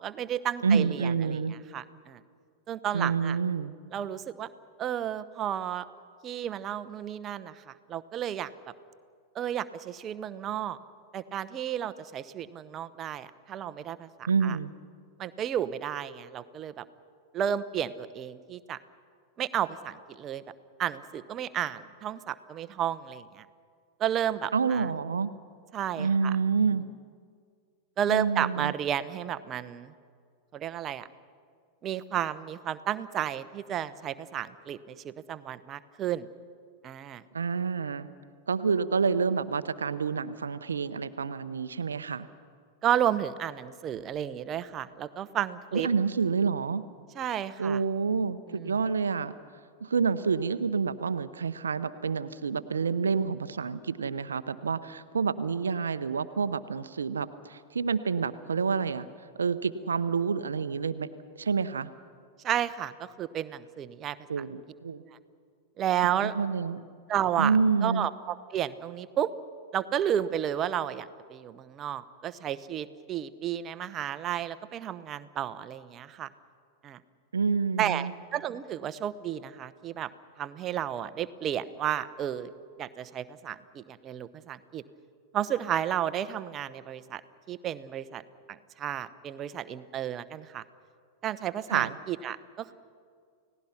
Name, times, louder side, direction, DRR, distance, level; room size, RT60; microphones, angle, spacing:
voice 1, 0.0-1.4 1.7-2.2 2.7-3.4 3.9-4.5 4.8-5.9 6.2-8.5 9.3-10.8 11.1-14.6 15.2-16.8 17.3-18.8 19.4-20.4 20.8-23.4 24.0-24.9 25.7-26.3 28.0-29.9 30.5-31.1 31.8-36.3 36.8-37.2 42.8-45.9 47.1-47.8 48.5-48.7 62.4-64.2 65.8-66.3 67.1-69.3 69.7-76.3 76.8-77.0 77.8-80.1 80.4-82.5 82.8-84.8 85.3-87.2 87.5-88.2 88.5-90.6 91.2-92.7, right 10 dB, 35° right, 14 dB, 1.0 m, -32 dB
voice 2, 0.6-1.6 2.9-3.7 14.3-14.7 24.5-25.3 26.0-26.8 28.1-28.7 37.3-38.1 38.5-42.3 45.7-46.8 47.6-49.3 49.8-59.1 59.4-61.1 61.4-61.9 64.3-65.0 66.2-66.8 67.4-68.1 77.3-78.1 91.7-91.9, right 5 dB, 80° right, 13 dB, 0.8 m, -28 dB
30.0 x 17.5 x 5.8 m, 2.1 s
figure-of-eight pair, 90°, 0 cm